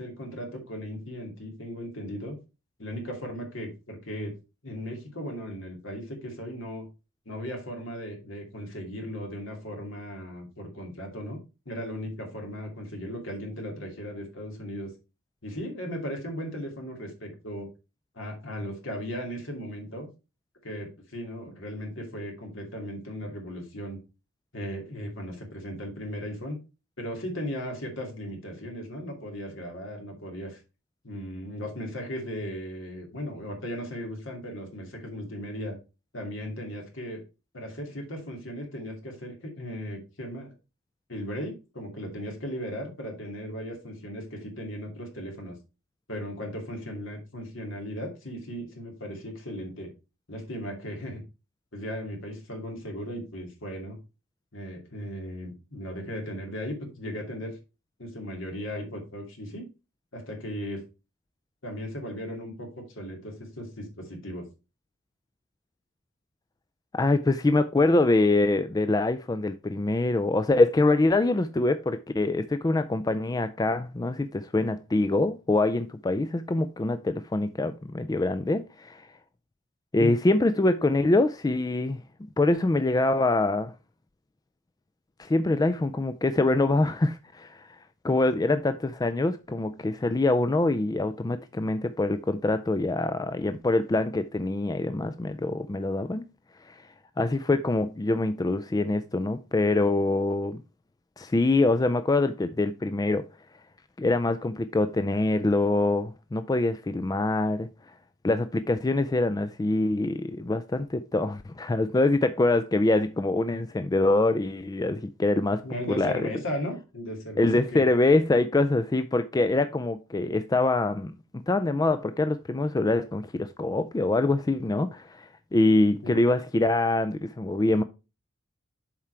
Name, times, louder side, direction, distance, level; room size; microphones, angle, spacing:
voice 1, 0.0-2.4 2.8-4.3 4.6-6.8 7.3-11.4 11.7-14.9 15.4-17.7 18.1-20.1 20.6-24.0 24.5-26.6 27.0-30.6 31.0-35.8 36.1-37.2 37.5-40.5 41.1-45.6 46.1-49.9 50.3-51.2 51.7-54.0 54.5-57.6 58.0-59.7 60.1-60.8 61.6-64.5 80.0-80.1 115.6-117.9 126.0-126.1, equal, 70° left, 2.7 m, -36 dB
voice 2, 66.9-79.1 79.9-82.0 82.4-83.7 85.2-87.7 88.0-96.3 96.7-96.8 97.2-100.6 101.2-103.3 104.0-107.7 108.2-116.3 117.4-127.8, left 2 dB, 20° left, 0.3 m, -24 dB
7.4 x 4.5 x 4.5 m
head